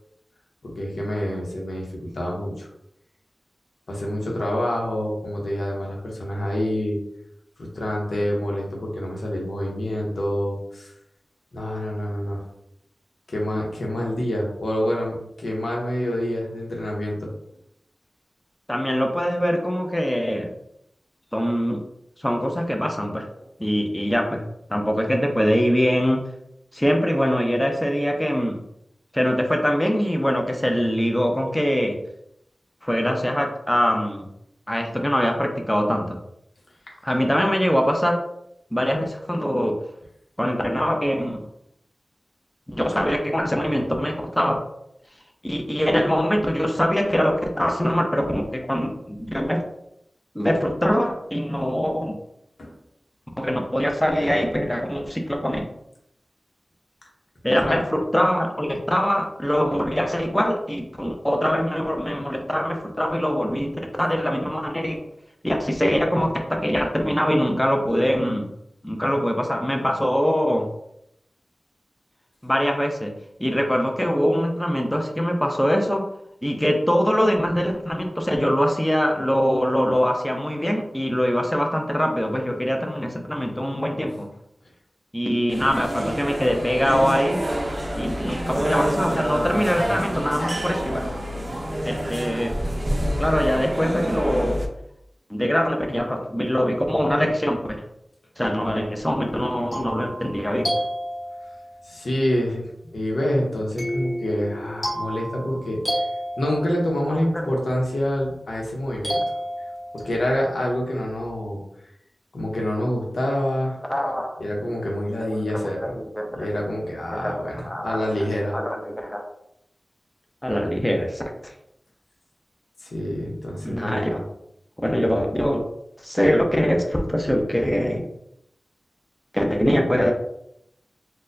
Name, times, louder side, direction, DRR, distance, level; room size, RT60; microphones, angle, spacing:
voice 1, 0.6-1.9 2.1-2.7 3.9-7.0 7.6-10.9 11.5-12.5 13.3-17.3 36.9-37.0 52.6-52.8 57.7-57.8 92.7-92.8 101.8-102.6 102.9-105.8 106.4-109.2 109.9-111.6 112.3-113.8 114.4-116.0 116.3-118.6 122.8-124.2, equal, 85° left, -2 dB, 0.8 m, -27 dB
voice 2, 18.7-20.5 21.3-21.8 22.2-23.3 23.6-24.4 24.7-26.2 26.7-28.6 29.1-32.0 32.8-34.3 34.7-36.2 37.0-38.2 38.7-39.8 40.4-41.4 42.7-44.6 45.4-49.6 50.3-52.1 53.4-55.7 57.4-63.7 64.0-65.0 65.4-68.5 68.8-70.7 72.4-73.1 73.4-76.0 76.4-84.3 85.1-87.4 88.0-91.2 91.8-92.5 93.2-94.6 95.3-97.6 98.4-100.7 107.1-107.5 113.9-114.3 115.3-115.4 115.6-116.3 117.1-117.3 117.6-118.0 118.5-119.2 120.4-121.5 123.6-124.2 124.8-125.6 126.0-128.1 129.3-130.1, equal, 10° left, 2 dB, 0.5 m, -23 dB
sound 1, 85.5-94.7, equal, 40° right, 0.5 m, -27 dB
sound 2, 99.2-101.7 103.8-107.0 109.0-110.2, equal, 55° left, 1.3 m, -30 dB
4.0 x 2.2 x 2.6 m, 0.78 s
wide cardioid pair, 55°, 0 cm